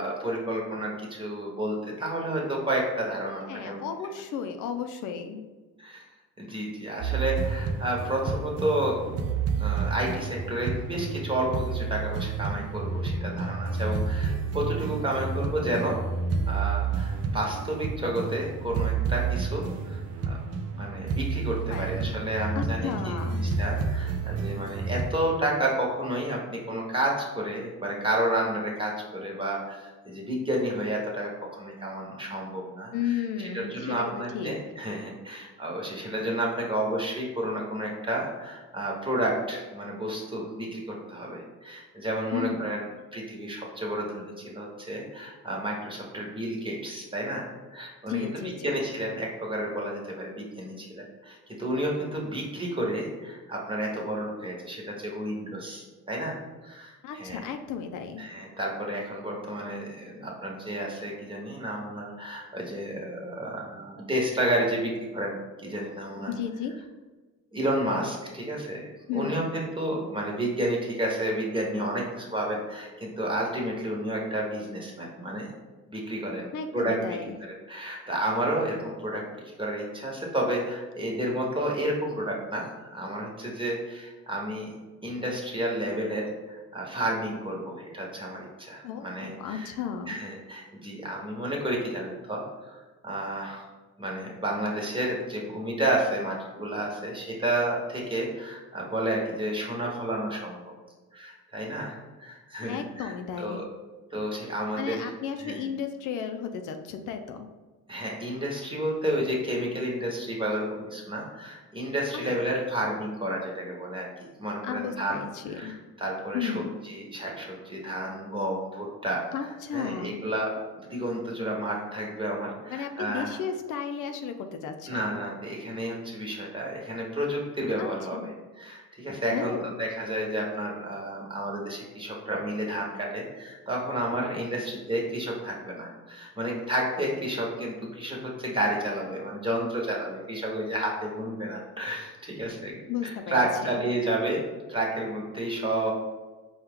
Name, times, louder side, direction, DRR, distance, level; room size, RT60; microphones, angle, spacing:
voice 1, 0.0-3.8 5.8-6.0 6.4-9.0 9.6-16.0 16.5-20.4 20.7-23.1 23.6-42.8 43.1-56.4 56.6-57.4 58.2-65.4 65.6-66.3 67.5-75.5 75.9-76.5 76.7-77.2 77.5-84.7 85.0-89.7 90.1-93.6 94.0-100.6 101.1-103.1 103.4-103.6 104.1-105.1 105.4-105.6 107.9-114.1 114.4-115.2 115.5-123.4 124.9-128.3 128.6-145.9, right 1 dB, 15° right, -2 dB, 1.1 m, -31 dB
voice 2, 3.2-5.4 21.7-22.1 22.5-23.4 32.9-34.5 42.3-42.7 48.1-48.7 57.0-58.2 66.3-66.7 69.1-69.5 76.5-77.4 88.8-90.2 102.6-103.6 104.8-107.5 112.1-112.4 114.6-115.7 116.3-116.8 119.3-120.3 122.7-125.1 127.8-128.3 129.3-129.8 142.9-143.8, left 7 dB, 80° left, 6 dB, 0.5 m, -34 dB
sound 1, 7.0-25.1, right 5 dB, 55° right, 0.5 m, -30 dB
4.4 x 2.3 x 3.5 m, 1.3 s
cardioid pair, 90°, 30 cm